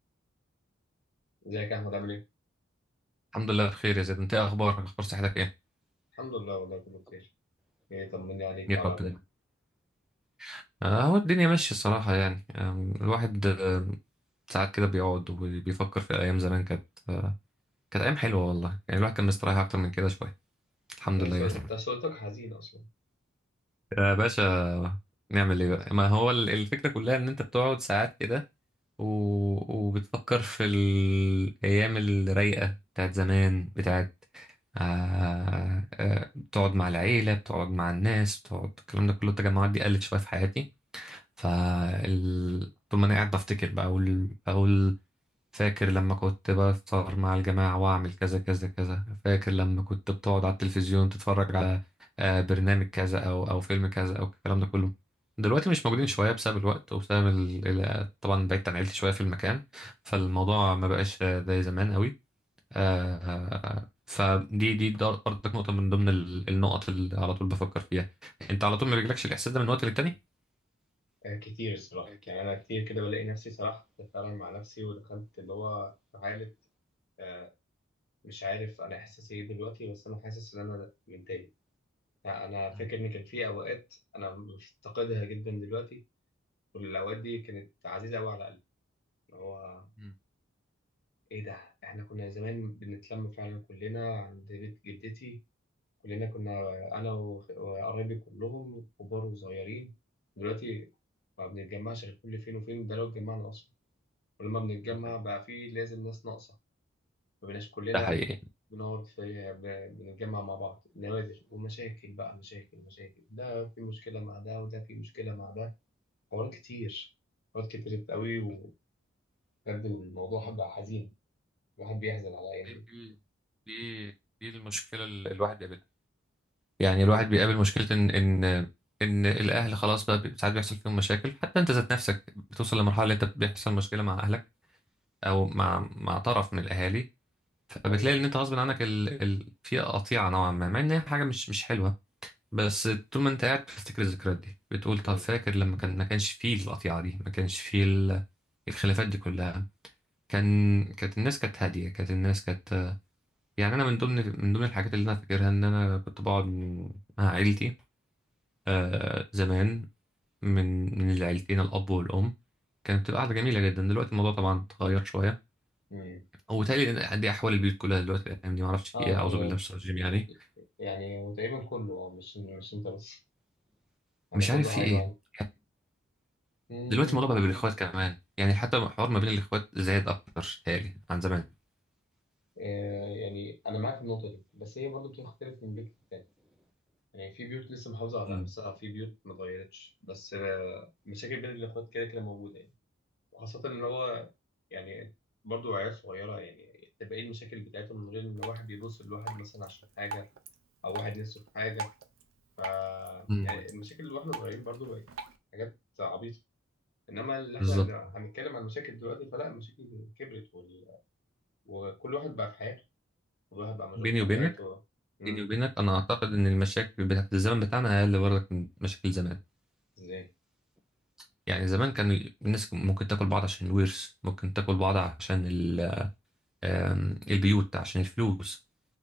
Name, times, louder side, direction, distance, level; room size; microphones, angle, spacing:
voice 1, 1.4-2.2 6.1-7.3 7.9-9.1 21.2-22.9 55.9-56.1 71.2-73.8 74.1-76.5 77.2-77.5 78.2-81.5 82.2-83.9 84.1-86.0 86.7-88.6 89.3-89.9 91.3-95.4 96.0-99.9 100.4-100.9 101.4-103.6 104.4-106.5 107.4-108.2 108.7-115.7 116.3-117.1 117.5-118.7 119.7-121.1 121.8-122.8 127.0-127.2 137.9-138.2 145.0-145.2 164.8-164.9 165.9-166.2 168.9-169.6 170.6-173.2 174.3-175.1 176.7-177.3 182.6-186.2 187.1-192.7 193.3-194.3 194.7-195.1 195.4-196.7 197.0-200.3 200.8-201.9 202.6-205.1 205.5-205.7 206.0-206.4 207.1-211.0 211.7-212.8 213.5-214.8 215.2-215.4 220.0-220.3, left 2 dB, 50° left, 1.0 m, -37 dB
voice 2, 3.3-5.5 8.7-9.1 10.4-13.9 14.5-16.8 17.1-17.3 17.9-20.3 21.0-21.6 23.9-25.0 25.3-28.4 29.0-30.0 30.3-34.1 34.3-34.5 34.7-40.7 40.9-44.9 45.5-51.8 52.2-54.9 55.4-62.1 62.7-63.8 64.1-70.1 90.0-90.1 107.9-108.2 122.7-123.1 123.7-124.1 124.4-125.8 126.8-128.7 129.0-132.1 132.6-134.4 135.2-137.1 137.7-141.9 142.2-144.4 144.7-148.2 148.7-149.6 150.3-152.9 153.6-156.9 157.2-157.7 158.7-159.9 160.4-162.3 162.8-165.4 166.5-170.2 174.3-175.0 176.9-181.4 188.3-188.5 203.3-203.5 207.6-207.8 214.0-214.5 215.3-219.4 221.5-226.1 226.6-228.6, equal, 5° right, 0.5 m, -28 dB
Drip, 198.4-205.4, right 3 dB, 75° right, 0.5 m, -44 dB
3.0 x 2.6 x 3.4 m
head